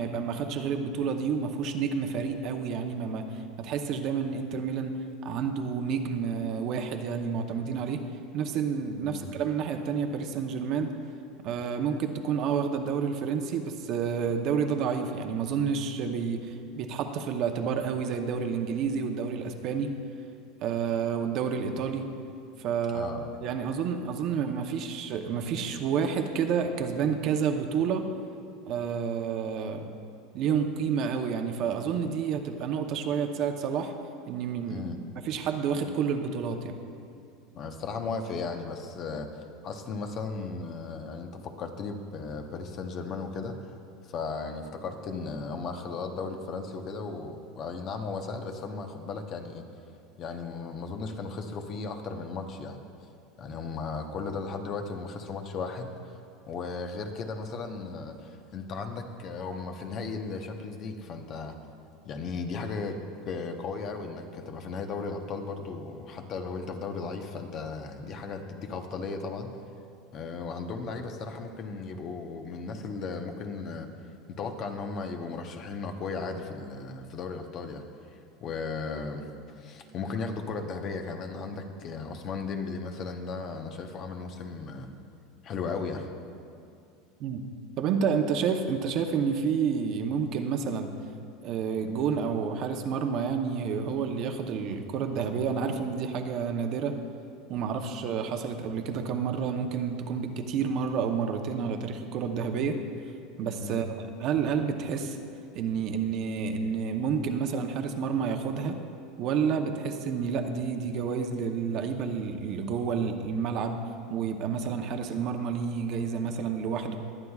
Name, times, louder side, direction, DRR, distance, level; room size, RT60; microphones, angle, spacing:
voice 1, 0.0-5.0 5.2-8.0 8.3-10.9 11.4-19.9 20.6-22.1 22.6-23.1 23.4-28.1 28.7-29.9 30.3-33.9 34.3-34.8 35.2-36.7 87.2-87.4 87.8-90.9 91.4-97.0 97.5-102.8 103.4-105.2 105.5-108.8 109.2-113.8 114.1-117.0, right 6 dB, 50° right, 5 dB, 0.9 m, -29 dB
voice 2, 22.9-23.3 34.7-35.0 37.5-43.8 44.0-49.7 50.2-52.8 53.4-55.9 56.5-61.5 62.0-63.0 63.3-69.5 70.1-73.9 74.3-84.9 85.4-86.1 103.6-103.8, left 4 dB, 40° left, 5 dB, 0.9 m, -36 dB
21.0 x 9.5 x 2.4 m, 2.5 s
supercardioid pair, 130°, 0 cm